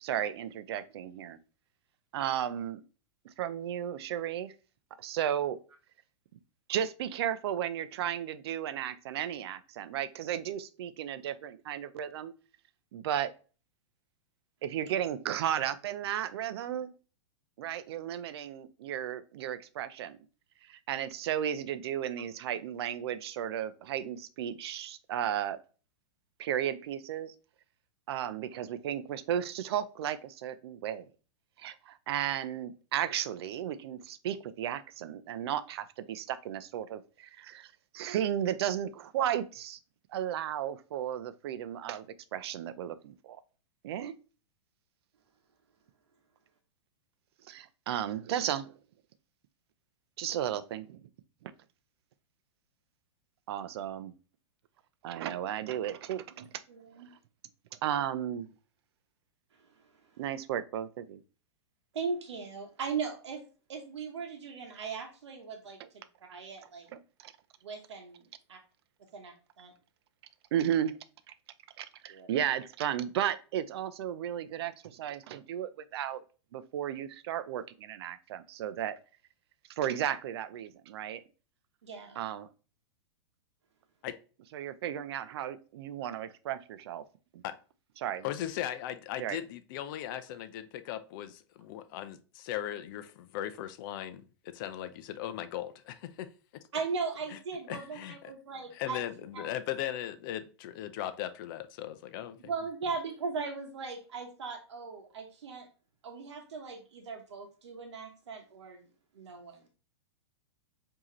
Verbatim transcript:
sorry, interjecting here. Um, from you, Sharif. So just be careful when you're trying to do an accent, any accent, right? Because I do speak in a different kind of rhythm, but if you're getting caught up in that rhythm, right, you're limiting your your expression. And it's so easy to do in these heightened language, sort of heightened speech uh, period pieces, um, because we think we're supposed to talk like a certain way. And actually, we can speak with the accent and not have to be stuck in a sort of thing that doesn't quite allow for the freedom of expression that we're looking for. Yeah? Um, that's all. Just a little thing. Awesome. I know I do it too. Um, nice work, both of you. Thank you. I know if if we were to do it again, I actually would like to try it like with an with an accent. Mhm. Yeah, it's fun, but it's also a really good exercise to do it without before you start working in an accent, so that for exactly that reason, right? Yeah. Um. I. So you're figuring out how you want to express yourself. I, Sorry. I was going to say, I, I, I did, the, the only accent I did pick up was on Sarah, your very first line. It sounded like you said, oh my God. I know, I did, but then I was like. And I, then, I, but then it, it, it dropped after that, so I was like, oh, okay. Well, yeah, because I was like, I thought, oh, I can't, oh, we have to like either both do an accent or no one.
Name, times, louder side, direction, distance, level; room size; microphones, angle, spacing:
voice 1, 0.0-1.4 2.1-2.8 3.2-4.5 5.0-5.6 6.7-12.3 12.9-13.3 14.6-16.9 17.6-20.2 20.6-25.6 26.4-27.3 28.1-31.1 31.6-39.8 40.1-43.4 43.8-44.1 47.5-48.7 50.2-51.0 51.4-51.5 53.5-54.1 55.0-56.5 57.8-58.5 60.2-61.2 65.8-65.9 66.9-67.3 70.5-70.9 71.8-76.2 76.5-79.0 79.8-81.2 82.2-82.5 84.5-87.0 87.3-87.4 88.0-88.2 89.2-89.4, right 10 dB, 65° right, 0.5 m, -34 dB
voice 2, 56.4-57.1 61.9-63.4 63.7-65.8 66.3-66.9 67.6-68.6 69.1-69.7 72.1-72.3 81.8-82.3 96.7-99.0 99.3-99.4 102.4-105.7 106.0-108.8 109.1-109.6, right 5 dB, 85° right, 1.0 m, -38 dB
voice 3, 88.2-96.3 97.3-97.4 97.7-98.3 98.7-102.4, left 12 dB, 50° left, 0.5 m, -38 dB
4.8 x 2.8 x 3.0 m
hypercardioid pair, 130°, 14 cm